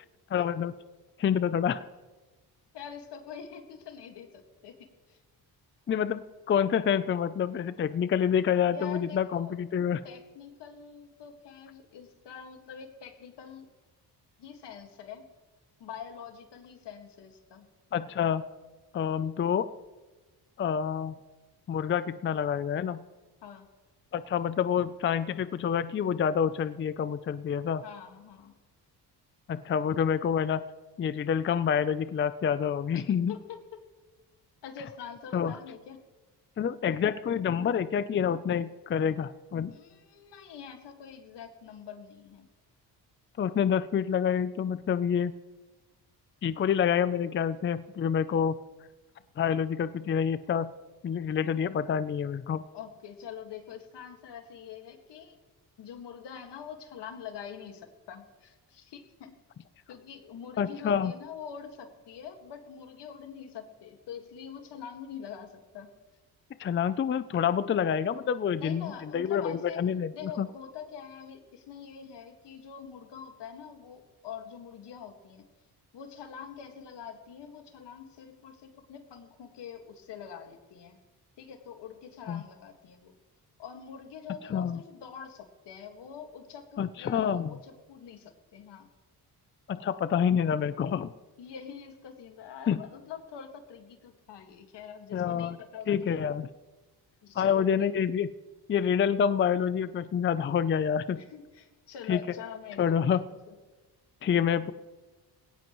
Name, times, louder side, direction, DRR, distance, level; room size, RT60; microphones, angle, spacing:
voice 1, 0.3-0.7 1.2-1.9 5.9-6.2 6.5-10.0 17.9-18.5 18.9-19.7 20.6-21.2 21.7-23.1 24.1-27.8 29.5-30.6 31.0-33.4 35.3-35.6 36.6-39.7 43.4-45.4 46.4-48.6 49.4-50.7 51.0-52.6 60.6-61.1 66.6-70.5 82.3-82.4 84.5-84.8 86.8-87.5 89.7-91.1 92.7-92.8 95.1-95.6 95.9-96.5 97.3-98.3 98.7-101.2 102.1-102.2 102.8-103.3 104.2-104.7, left 8 dB, 30° left, 14 dB, 0.4 m, -27 dB
voice 2, 2.7-5.2 8.6-9.5 10.0-13.7 14.4-15.3 15.8-17.7 23.4-23.7 27.8-28.6 32.9-33.8 34.6-36.0 39.7-42.5 52.7-55.4 55.8-59.4 59.9-65.9 68.6-69.8 70.1-75.5 75.9-81.0 81.4-83.1 83.6-88.9 91.4-96.3 97.2-97.9 101.2-103.5, left 7 dB, 85° left, 5 dB, 1.9 m, -45 dB
19.5 x 17.0 x 3.1 m, 1.2 s
cardioid pair, 125°, 40 cm